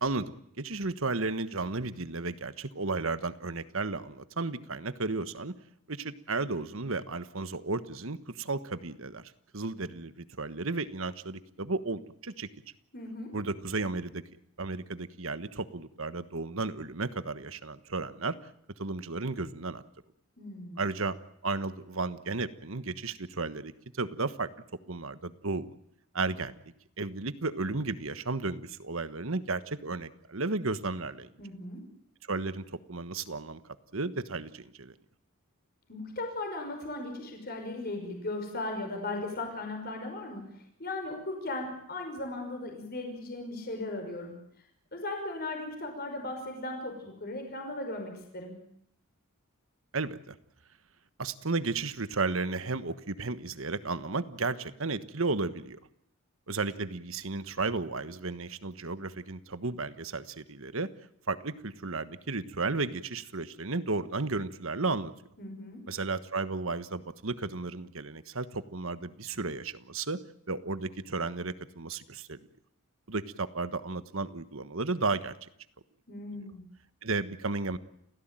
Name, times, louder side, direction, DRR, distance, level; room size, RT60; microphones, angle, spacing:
voice 1, 0.0-5.5 5.9-12.5 13.3-14.2 14.6-18.4 18.8-19.8 20.8-21.2 21.4-24.5 24.9-25.7 26.1-26.6 27.0-31.3 32.3-33.6 33.9-34.9 49.9-50.4 51.2-55.8 56.5-60.9 61.3-65.1 65.9-70.2 70.5-72.4 73.1-75.4 77.0-77.8, right 3 dB, 65° right, 13 dB, 1.4 m, -33 dB
voice 2, 12.9-13.4 20.4-20.8 31.4-31.8 35.9-40.4 40.8-44.3 44.9-48.5 65.4-65.8 76.1-76.6, left 2 dB, 45° left, 4 dB, 5.6 m, -37 dB
30.0 x 16.0 x 9.1 m, 0.73 s
head